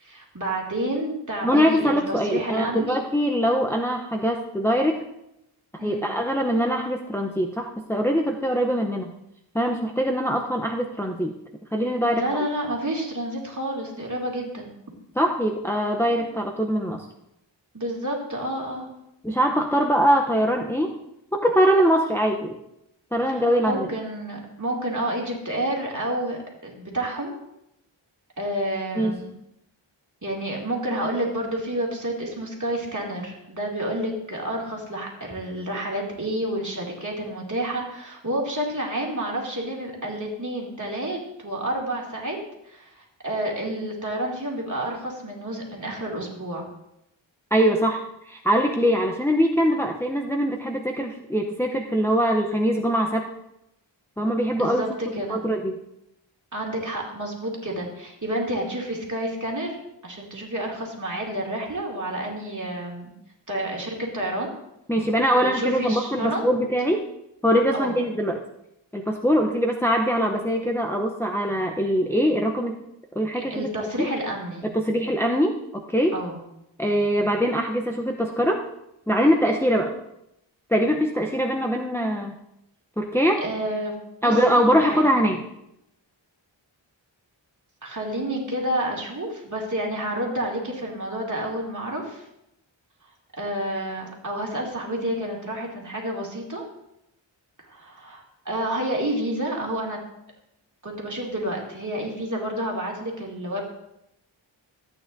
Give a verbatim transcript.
بعدين طب انا عايزه تعملي اسالك سؤال، المصريح انا الامن. دلوقتي لو انا حجزت دايركت هيبقى اغلى من ان انا احجز ترانزيت، صح؟ بس اوريدي تركيا قريبه مننا، فانا مش محتاجه ان انا اصلا احجز ترانزيت، خليني لا دايركت على لا طول. لا مفيش ترانزيت خالص، دي قريبة جدا. صح، يبقى دايركت على طول من مصر. بالظبط اه اه. مش عارفه اختار بقى طيران ايه. ممكن طيران المصري عادي، طيران الجوي العادي. ممكن ممكن اه ايجيبت اير او بتاعهم. ماشي. آم، يعني ممكن هقولك برضو في ويب سايت اسمه سكاي سكانر، ده بيقولك ارخص لح- الرحلات ايه والشركات المتاحة. وهو بشكل عام معرفش ليه بيبقى الاتنين تلات واربع ساعات، آه، الطيران فيهم بيبقى ارخص من وز... من اخر الاسبوع. ايوه صح. هقول لك ليه، علشان الويكند بقى تلاقي الناس دايما بتحب تذاكر تسافر في اللي هو الخميس جمعه سبت، فهم بيحبوا قوي بالظبط يسافروا في كده، الفتره دي. عندك حق مظبوط كده. يبقى انت هتشوفي سكاي سكانر عشان تشوفي ارخص ميعاد للرحلة وعلى انهي آم، طي... شركة طيران. ماشي، يبقى انا اولا كده وتشوفي ظبطت الشنط. الباسبور بتاعي، هو اوريدي اصلا اه جاهز دلوقتي. الباسبور قلت لي بس اعدي على عباسيه كده ابص على الايه الرقم، الحاجه كده اسمها التصريح ايه؟ الامني. التصريح الامني، اوكي. اه آه بعدين احجز اشوف التذكره، بعدين التاشيره بقى. تقريبا مفيش تاشيره بيننا وبين آه، تركيا، آه، او ب- او بصي بروح اخدها هناك. خليني كده اشوف، بس يعني هرد عليكي في الموضوع ده اول ما اعرف. آه، او هسأل صاحبتي، هي كانت راحت من حاجة بسيطة. آه، هي اي فيزا اهو، انا كنت بشوف دلوقتي هي اي فيزا برضه، هبعتلك الويب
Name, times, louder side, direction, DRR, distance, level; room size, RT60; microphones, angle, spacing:
voice 1, 0.0-3.0 5.8-6.1 12.1-14.7 17.7-18.9 23.6-27.4 28.4-29.3 30.2-42.4 42.7-42.9 43.2-46.7 54.5-55.4 56.5-59.8 60.0-63.1 63.5-64.5 65.4-66.4 67.7-68.0 73.3-74.7 76.1-76.4 83.4-84.0 84.2-84.4 84.7-85.1 87.8-92.2 93.4-96.6 97.6-100.0 100.8-103.6, right 1 dB, 40° right, -2 dB, 2.5 m, -29 dB
voice 2, 1.4-5.0 5.7-9.1 9.5-11.3 11.7-12.3 15.2-17.0 19.2-21.0 21.3-22.6 23.1-23.9 29.0-29.2 47.5-53.3 54.2-54.9 55.3-55.8 64.9-67.1 67.4-68.4 68.9-72.8 73.2-73.7 74.0-74.1 74.6-76.2 76.8-78.6 79.1-79.9 80.7-82.4 83.0-83.4 84.2-85.4, equal, 5° left, 1 dB, 0.7 m, -22 dB
13.5 x 8.8 x 2.6 m, 0.84 s
wide cardioid pair, 60°, 47 cm